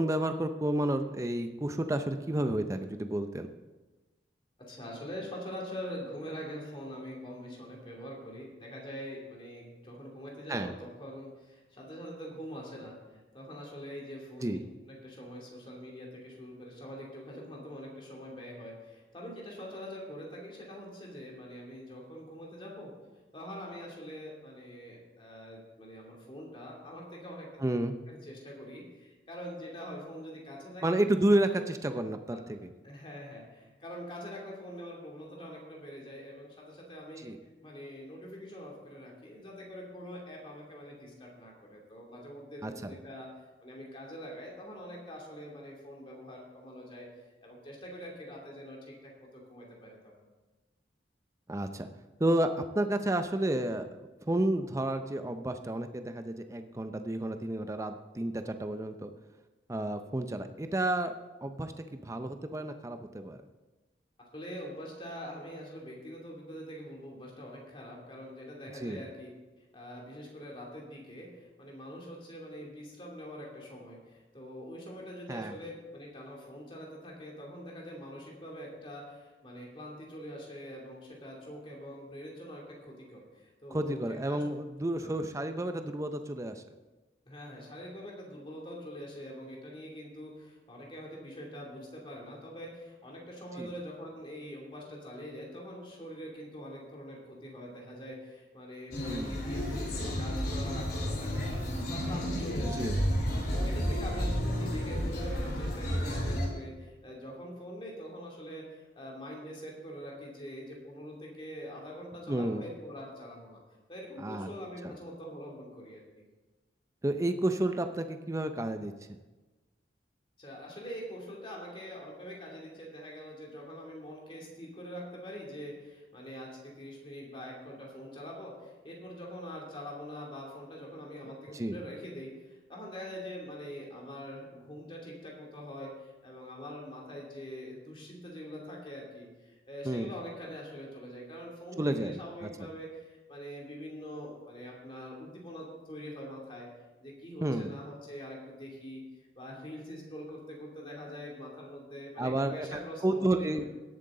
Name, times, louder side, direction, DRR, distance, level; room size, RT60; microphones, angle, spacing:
voice 1, 0.0-3.5 10.5-10.7 14.4-14.6 27.6-28.0 30.8-32.7 37.2-37.4 42.6-42.9 51.5-51.9 52.2-53.9 54.3-59.1 59.7-61.1 61.4-63.4 68.7-69.0 75.3-75.6 83.7-86.6 93.6-93.7 99.0-99.3 102.7-103.0 112.3-112.6 114.2-114.5 114.8-114.9 117.0-118.9 131.5-131.8 139.8-140.1 141.8-142.1 142.4-142.7 147.4-147.7 152.2-153.7, right 1 dB, 15° right, 8 dB, 0.5 m, -31 dB
voice 2, 4.6-13.0 13.3-14.6 15.0-22.9 23.3-27.5 28.1-30.8 32.3-32.4 32.8-37.3 37.6-43.3 43.6-47.1 47.4-50.1 64.3-69.3 69.7-84.4 85.0-85.1 87.3-103.2 103.5-113.6 113.9-116.0 120.4-126.5 126.8-146.7 147.0-149.0 149.4-153.3 153.5-153.7, equal, 30° left, -2 dB, 2.6 m, -44 dB
sound 1, 98.9-106.5, equal, 55° left, 3.3 m, -31 dB
17.5 x 7.9 x 3.8 m, 1.2 s
head